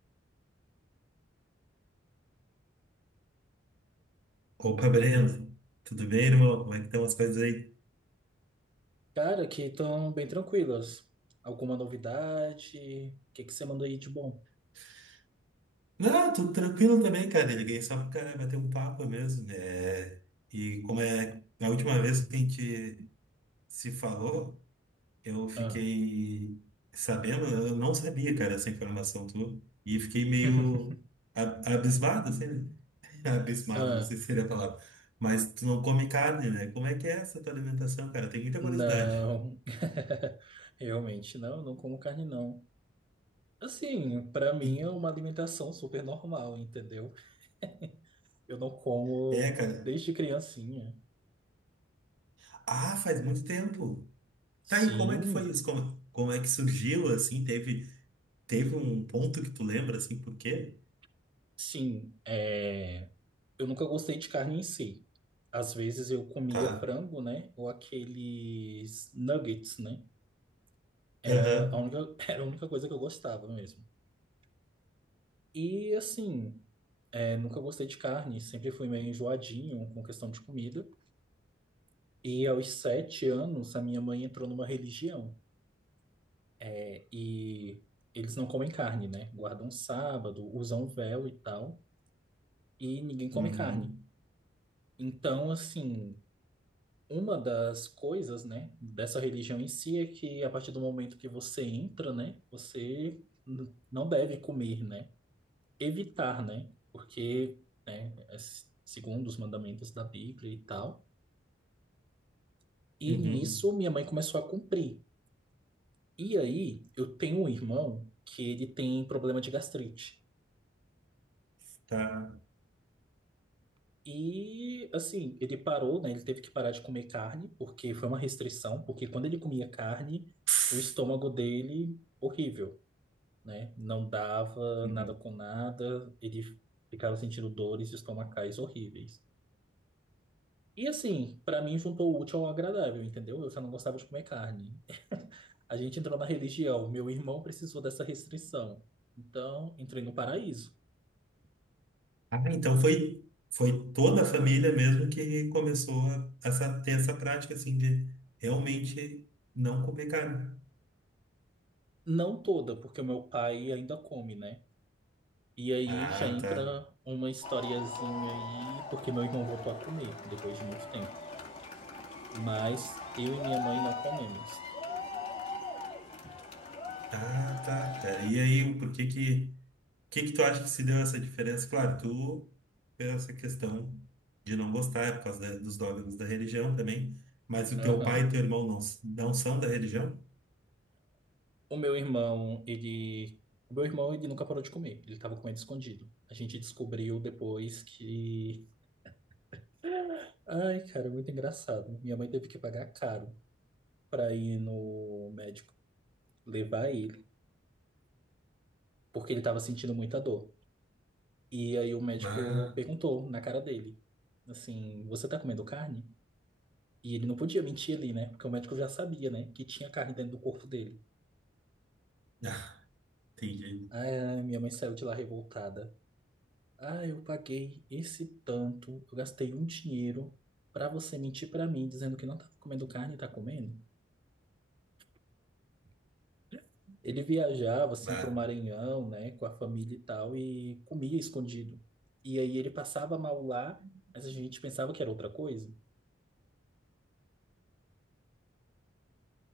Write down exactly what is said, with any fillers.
Opa, Breno, tudo bem, irmão? Como é que estão as coisas aí? Cara, aqui estão bem tranquilas. Alguma novidade? O que que você mandou aí de bom? Não, tudo tranquilo também, cara. Eu liguei só pra cara, bater um papo mesmo, né? E como é a última vez que a gente se falou, eu Ah. fiquei sabendo, eu não sabia, cara, essa informação toda, e fiquei meio a- abismado, assim, né? Abismado, não sei Ah. se seria a palavra. Mas tu não come carne, né? Como é que é essa tua alimentação, cara? Tenho muita curiosidade. Não. Realmente não, não como carne não. Assim, pra mim é uma alimentação super normal, entendeu? Eu não É, como cara. desde criancinha. Ah, faz muito tempo. Tá, e como é que foi Sim. isso? Como, como é que surgiu, assim? Teve, teve um ponto que tu lembra, assim, por quê? Sim, é, eu nunca gostei de carne em si. Às vezes eu comia Tá. frango, né? Ou aqueles nuggets, né? Era a Aham. única, era a única coisa que eu gostava mesmo. E assim, é, nunca gostei de carne, sempre fui meio enjoadinho com questão de comida. E aos sete anos, a minha mãe entrou numa religião. É, e eles não comem carne, né? Guardam sábado, usam véu e tal. E ninguém come carne. Uhum. Então, assim, uma das coisas, né, dessa religião em si é que a partir do momento que você entra, né, você n- não deve comer, né? Evitar, né? Porque, né, é s- segundo os mandamentos da Bíblia e tal. E Uhum. nisso minha mãe começou a cumprir. E aí eu tenho um irmão que ele tem problema de gastrite. Tá. E assim, ele parou, né? Ele teve que parar de comer carne, porque foi uma restrição, porque quando ele comia carne, o estômago dele, horrível, né? Não dava nada Uhum. com nada, ele ficava sentindo dores estomacais horríveis. E assim, pra mim juntou o útil ao agradável, entendeu? Eu já não gostava de comer carne. A gente entrou na religião, meu irmão precisou dessa restrição. Então, entrei no paraíso. Ah, então foi, foi toda a família mesmo que começou a, essa, ter essa prática, assim, de realmente não comer carne. Não toda, porque o meu pai ainda come, né? E aí já Ah, tá. entra uma historiazinha aí, porque meu irmão voltou a comer depois de muito tempo. Mas eu e minha mãe não comemos. Ah, tá, cara. E aí, por que que, que que tu acha que se deu essa diferença? Claro, tu, essa questão de não gostar, é por causa da- dos dogmas da religião também, mas o teu pai e Aham. teu irmão não, não são da religião? O meu irmão, ele. O meu irmão, ele nunca parou de comer. Ele estava comendo escondido. A gente descobriu depois que. Ai, cara, muito engraçado. Minha mãe teve que pagar caro pra ir no médico levar ele, porque ele estava sentindo muita dor. E aí o médico Ah, perguntou na cara dele, assim, você tá comendo carne? E ele não podia mentir ali, né? Porque o médico já sabia, né? Que tinha carne dentro do corpo dele. ah, entendi. Ai, minha mãe saiu de lá revoltada. Ah, eu paguei esse tanto, eu gastei um dinheiro pra você mentir pra mim, dizendo que não tava comendo carne e tá comendo. Ele viajava, assim, pro Bah, Maranhão, né? Com a família e tal, e comia escondido. E aí ele passava mal lá, mas a gente pensava que era outra coisa.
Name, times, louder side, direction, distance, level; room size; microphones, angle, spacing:
voice 1, 4.6-5.6 5.9-7.7 14.8-15.2 16.0-20.2 20.5-23.1 23.8-24.6 25.2-26.6 26.9-31.0 31.3-32.7 33.0-39.1 44.6-44.8 49.3-49.9 52.4-54.1 54.7-57.9 58.5-60.7 66.5-66.8 71.2-71.8 93.3-94.0 113.1-113.6 121.9-122.4 130.5-130.9 134.8-135.1 152.3-153.3 153.5-158.2 158.4-159.2 159.5-160.6 165.9-166.7 177.1-179.5 180.1-182.5 183.0-184.0 184.5-187.2 187.5-190.2 196.5-196.6 212.2-212.7 222.4-222.8 223.4-223.9 236.9-237.0 238.1-238.3, right 1 dB, 90° right, 1.2 m, -30 dB
voice 2, 9.2-11.0 11.4-14.4 25.6-25.8 30.4-30.9 33.7-34.2 38.6-42.7 43.6-47.3 47.6-48.0 48.5-49.5 49.8-51.0 54.7-55.5 61.6-63.1 63.6-65.0 65.5-70.1 71.2-73.7 75.5-76.6 77.1-80.9 82.2-85.3 86.6-87.8 88.1-91.8 92.8-93.9 95.0-96.2 97.1-105.1 105.8-107.6 107.9-111.0 113.0-115.0 116.2-120.2 124.1-130.2 130.7-132.8 133.4-136.6 136.9-139.2 140.8-148.8 149.2-150.7 162.1-164.6 165.6-171.1 172.3-174.6 187.8-188.2 191.7-193.4 193.7-198.7 199.0-199.1 199.5-203.3 204.1-205.6 206.5-207.2 209.1-210.5 211.5-213.9 214.5-216.1 217.0-221.0 223.9-225.9 226.8-230.4 230.7-233.8 236.5-236.6 237.0-241.8 242.2-243.8 244.1-245.7, right 2 dB, 30° right, 0.5 m, -35 dB
sound 1, 167.4-178.3, left 4 dB, 30° left, 2.0 m, -40 dB
12.0 x 6.5 x 3.5 m
head